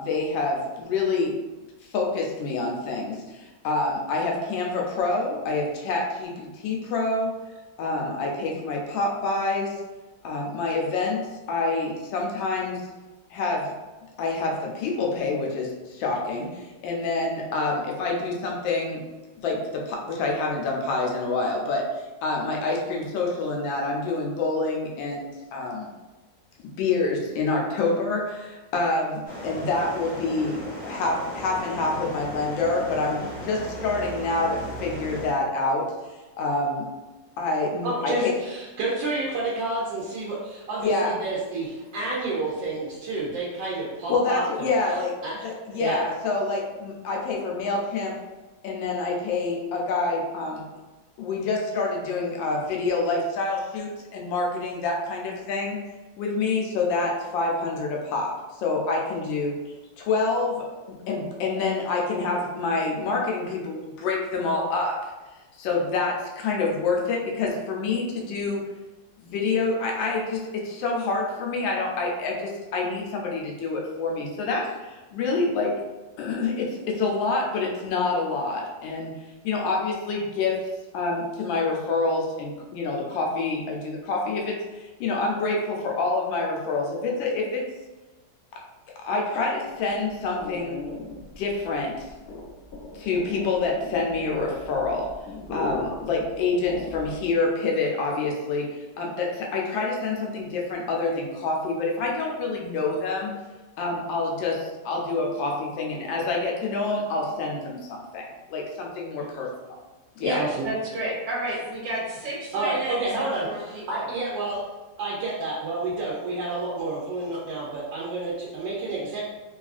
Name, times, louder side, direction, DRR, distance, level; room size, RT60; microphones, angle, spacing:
voice 1, 0.0-1.4 1.9-7.3 7.8-9.7 10.2-12.8 13.3-13.7 14.2-19.0 19.4-25.9 26.8-30.6 30.9-35.9 36.4-36.8 37.4-38.3 40.8-41.1 44.1-45.2 45.4-48.2 48.6-50.6 51.2-55.8 56.2-58.3 58.6-59.5 60.0-60.7 61.1-65.1 65.6-68.6 69.2-75.8 76.2-79.1 79.4-87.6 89.0-90.8 91.4-91.9 92.9-95.1 95.5-103.3 103.8-109.8 110.2-110.4, left 3 dB, 90° left, 0 dB, 1.3 m, -27 dB
sound 1, 29.2-35.3, equal, 40° left, 0.6 m, -36 dB
voice 2, 37.8-44.7 45.2-46.0 110.2-110.7 112.5-114.6 115.0-119.2, right 2 dB, 85° right, -6 dB, 1.3 m, -30 dB
sound 2, 89.6-97.4, left 3 dB, 70° left, 0.9 m, -38 dB
voice 3, 110.2-114.1, right 1 dB, 50° right, -6 dB, 1.5 m, -31 dB
3.5 x 2.4 x 2.4 m, 1.2 s
omnidirectional pair, 2.0 m